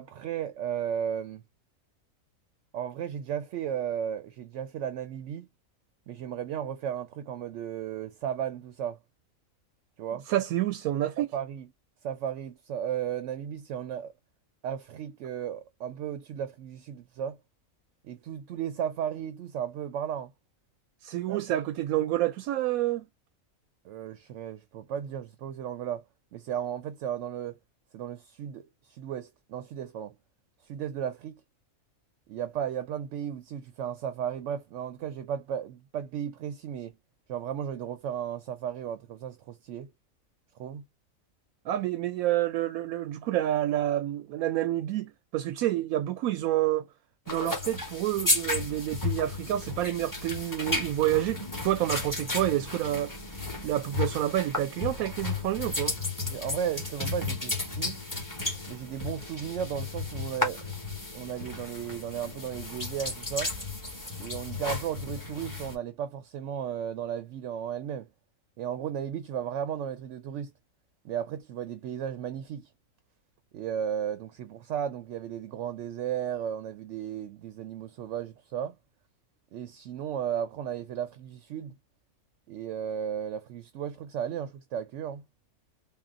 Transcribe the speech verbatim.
Après, euh, en vrai, j'ai déjà fait, euh, j'ai déjà fait la Namibie, mais j'aimerais bien refaire un truc en mode euh, savane, tout ça. Tu vois? Ça, c'est où? C'est en Afrique? Safari, safari, tout ça. Euh, Namibie, c'est en A- Afrique, euh, un peu au-dessus de l'Afrique du Sud et tout ça. Et tous tous les safaris et tout, c'est un peu par là, hein. C'est où? C'est à côté de l'Angola, tout ça? euh Euh, je serais, je peux pas te dire, je sais pas où c'est l'Angola. Mais c'est en, en fait, c'est dans le, c'est dans le sud, sud-ouest. Non, sud-est, pardon. Sud-est de l'Afrique. Il y a pas, il y a plein de pays où tu sais, où tu fais un safari. Bref, mais en tout cas, j'ai pas de, pa- pas de pays précis, mais genre vraiment, j'ai envie de refaire un safari ou un truc comme ça, c'est trop stylé, je trouve. Ah, mais, mais euh, le, le- le- du coup, la, la, la Namibie, parce que tu sais, il y a beaucoup, ils ont dans leur tête, pour eux, le- les, les pays africains, c'est pas les meilleurs pays où, où voyager. Toi, t'en as pensé quoi? Et est-ce que la, la population là-bas, elle était accueillante avec les étrangers ou quoi? Mais en vrai, je te mens pas, j'étais petit, mais j'ai des bons souvenirs dans le sens où on, a- on allait dans les, dans les, un peu dans les déserts et tout ça. Et on était un peu entouré de touristes, on n'allait pas forcément euh, dans la ville en elle-même. Et en gros, Namibi, tu vas vraiment dans les trucs de touristes. Mais après, tu vois des paysages magnifiques. Et euh, donc c'est pour ça, donc il y avait des grands déserts, euh, on a vu des, des animaux sauvages et tout ça. Et sinon, euh, après, on avait fait l'Afrique du Sud. Et euh, l'Afrique du Sud, ouais, je crois que ça allait, hein, je crois que c'était accueillant.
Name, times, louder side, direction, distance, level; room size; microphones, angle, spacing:
voice 1, 0.0-1.4 2.7-5.5 6.1-9.0 10.0-10.2 11.2-11.7 12.0-14.1 14.6-17.4 18.0-20.3 21.3-21.4 23.8-26.0 26.3-27.6 27.9-30.1 30.6-31.4 32.3-36.9 37.3-39.9 40.6-40.8 56.2-58.0 58.7-60.6 61.1-63.5 64.2-68.1 68.6-70.5 71.0-72.7 73.5-78.8 79.5-81.7 82.5-85.2, right 9 dB, 65° right, 0.8 m, -35 dB
voice 2, 10.3-11.3 21.0-23.0 41.7-46.9 47.3-53.1 53.6-56.0, right 13 dB, 90° right, 1.0 m, -28 dB
sound 1, 47.3-65.7, left 3 dB, 15° left, 1.1 m, -34 dB
3.7 x 2.3 x 3.7 m
omnidirectional pair, 1.5 m